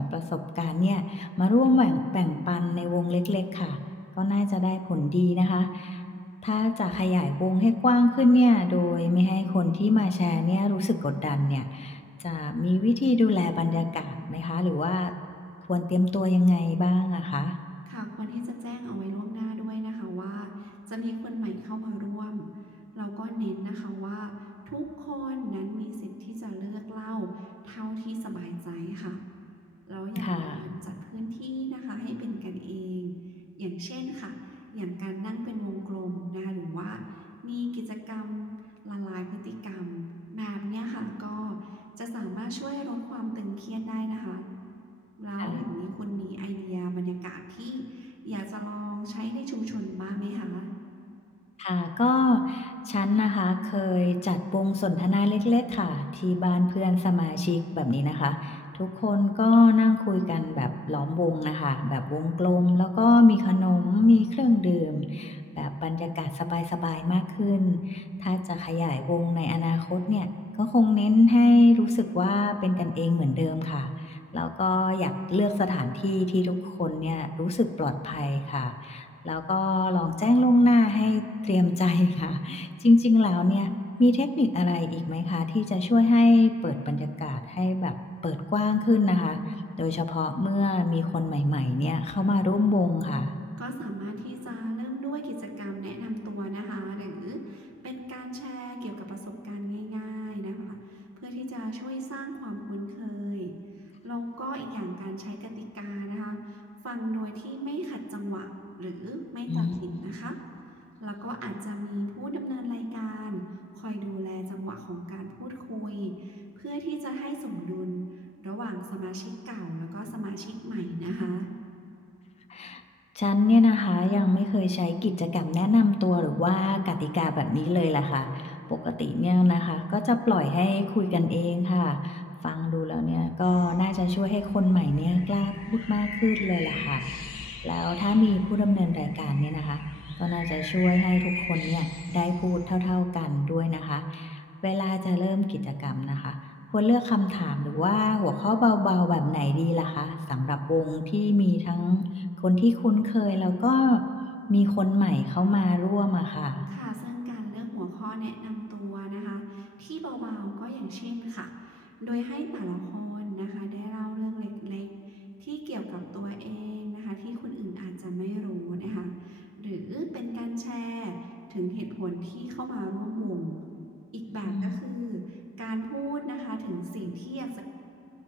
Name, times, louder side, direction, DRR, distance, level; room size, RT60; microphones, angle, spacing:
voice 1, 0.0-3.8 4.2-6.0 6.4-12.0 12.2-15.1 15.7-17.6 30.2-30.7 45.4-45.6 51.6-70.3 70.6-83.7 84.0-87.9 88.2-89.4 89.8-93.3 109.5-109.7 122.5-122.8 123.2-137.0 137.6-139.8 140.2-145.5 145.8-146.4 146.7-152.1 152.4-154.0 154.5-156.6 174.5-174.7, left 2 dB, 30° left, 8 dB, 0.5 m, -24 dB
voice 2, 17.9-22.5 22.9-29.2 29.9-33.1 33.6-34.3 34.7-37.0 37.4-38.5 38.8-40.0 40.3-41.6 42.0-44.4 45.2-50.7 93.6-100.8 101.2-103.5 104.0-106.4 106.8-108.5 108.8-110.4 111.0-113.4 113.7-118.0 118.4-121.5 156.7-171.1 171.5-173.6 174.1-175.2 175.6-177.6, equal, 85° right, 3 dB, 1.2 m, -35 dB
sound 1, 133.4-143.0, left 6 dB, 75° left, 0.7 m, -39 dB
22.5 x 8.6 x 3.0 m, 2.5 s
head